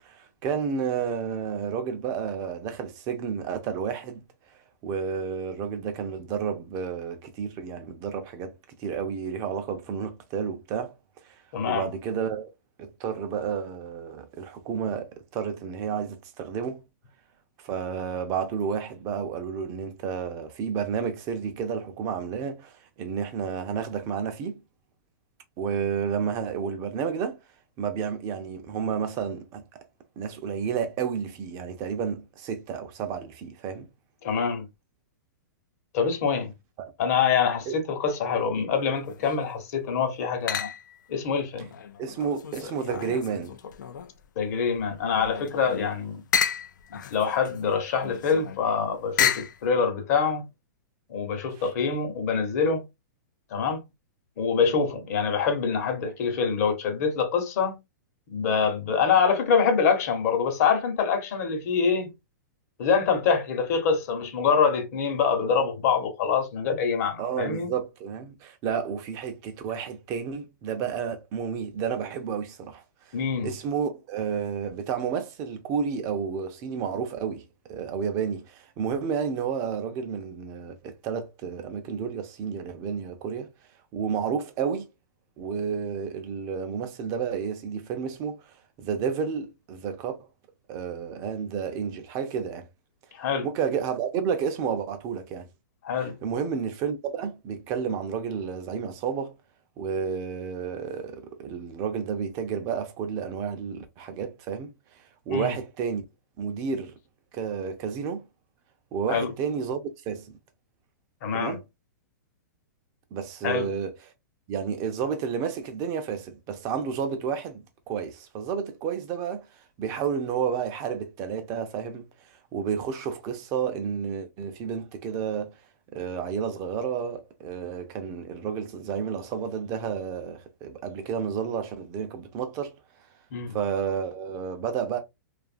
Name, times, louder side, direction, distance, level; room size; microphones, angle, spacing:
voice 1, 0.0-4.2 4.8-10.9 11.2-11.4 11.7-12.5 12.8-16.8 17.6-24.6 25.6-27.4 27.8-29.8 30.2-33.9 37.7-37.8 42.0-43.5 67.2-73.1 73.4-83.5 83.9-84.9 85.4-90.2 90.7-92.7 93.4-95.5 96.2-99.4 99.8-104.7 105.3-106.0 106.4-106.9 107.3-108.2 108.9-109.8 110.1-110.3 111.3-111.6 113.1-114.0 114.5-119.5 119.8-125.5 125.9-132.8 133.5-135.0, right 7 dB, 35° right, 0.6 m, -31 dB
voice 2, 11.5-11.8 34.2-34.7 35.9-36.5 37.0-40.7 41.1-41.7 44.4-46.2 46.9-50.4 51.1-52.8 53.5-53.8 54.4-57.7 58.3-62.1 62.8-67.7 73.1-73.5 93.1-93.5 95.8-96.2 105.3-105.5 109.1-109.3 111.2-111.6 113.4-113.7 133.3-133.6, left 6 dB, 55° left, 0.9 m, -25 dB
sound 1, 39.0-39.5 40.5-41.1 41.6-44.3 44.7-49.6, left 8 dB, 80° left, 0.4 m, -32 dB
2.7 x 2.4 x 2.4 m
hypercardioid pair, 140°, 10 cm